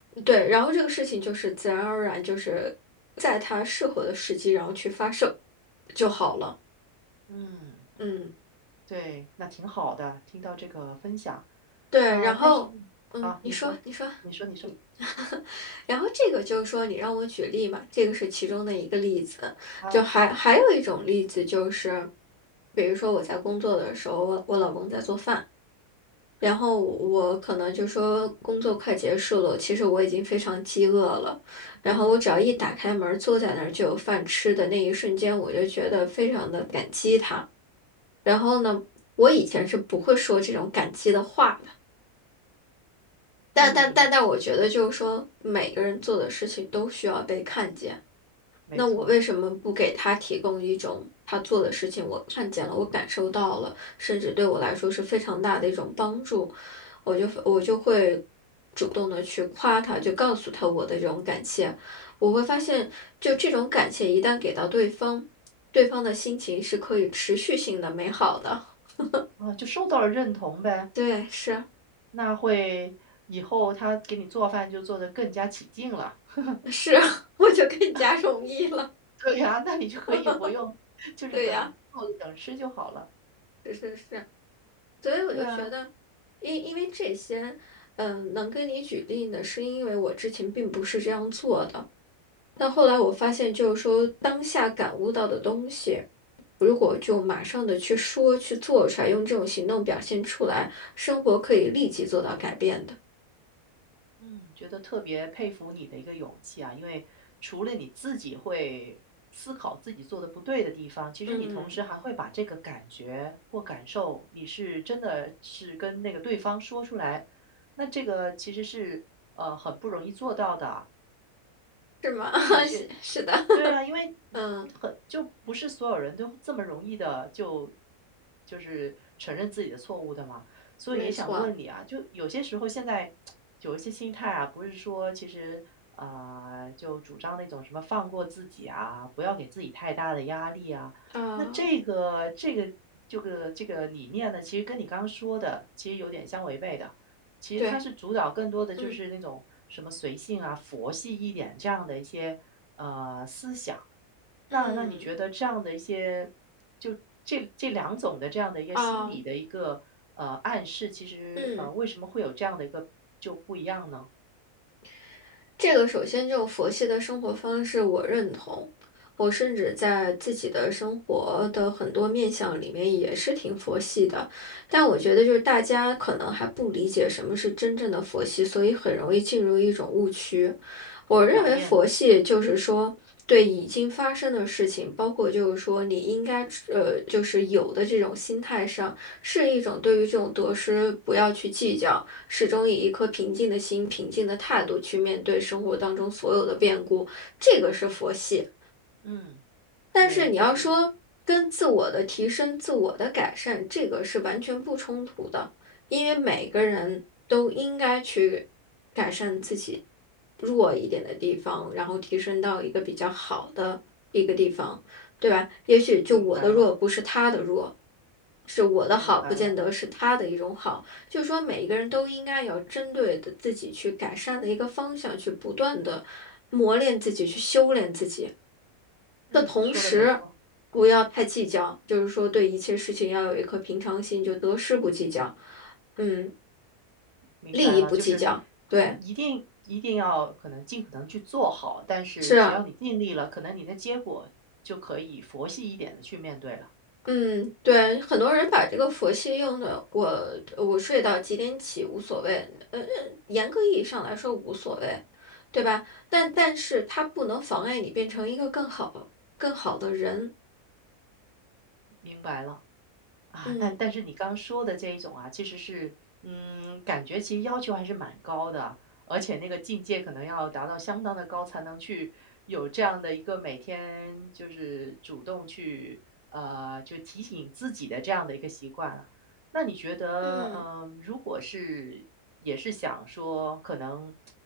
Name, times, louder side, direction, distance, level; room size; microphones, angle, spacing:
voice 1, 0.3-2.7 3.2-5.3 5.9-6.5 8.0-8.3 11.9-12.6 13.1-14.2 15.0-22.1 22.8-25.4 26.4-37.4 38.3-38.8 39.2-41.5 43.6-48.0 48.7-58.2 58.8-65.2 65.7-68.7 69.1-69.2 71.0-71.6 76.7-78.8 80.1-80.2 81.3-81.7 83.6-84.2 85.0-85.8 86.4-91.8 92.6-96.0 96.6-102.8 111.3-111.7 122.0-123.6 124.3-124.7 130.9-131.5 141.1-141.6 147.6-147.8 148.8-148.9 154.5-154.8 158.7-159.2 161.4-161.7 164.8-165.2 165.6-168.7 169.2-182.9 183.3-198.4 199.9-200.9 201.3-205.4 205.9-207.0 207.3-208.4 209.0-209.8 210.4-213.8 214.1-217.7 218.5-228.3 229.3-230.2 230.7-236.3 237.5-238.4 238.7-239.0 242.2-242.5 247.0-252.4 252.7-258.9 259.4-260.3 263.5-263.7 280.2-280.6, left 4 dB, 45° left, 0.6 m, -25 dB
voice 2, 7.3-7.8 8.9-11.4 12.1-12.6 13.2-13.8 14.2-14.7 19.8-20.0 31.8-32.2 43.5-43.9 48.7-49.1 69.4-70.9 72.1-76.6 77.9-78.0 79.2-80.7 81.0-83.1 85.3-85.7 104.2-108.9 109.3-117.2 117.8-119.0 119.4-120.8 122.4-122.8 123.5-124.1 124.8-127.7 128.5-128.9 129.2-133.1 133.6-135.6 136.0-141.0 141.4-142.7 143.1-146.9 147.4-149.4 149.7-152.3 152.8-153.8 154.5-156.3 156.8-157.0 157.3-159.8 160.2-162.8 163.2-164.1 181.1-181.8 199.0-199.4 200.0-200.3 200.5-200.7 216.1-216.6 218.9-219.5 229.3-230.1 237.4-238.2 239.0-244.3 244.6-246.7 262.0-262.6 263.3-265.9 266.2-268.7 269.1-276.0 276.3-279.1 279.5-282.0 282.4-284.1, right 4 dB, 40° right, 0.5 m, -32 dB
4.8 x 2.3 x 2.5 m
omnidirectional pair, 1.6 m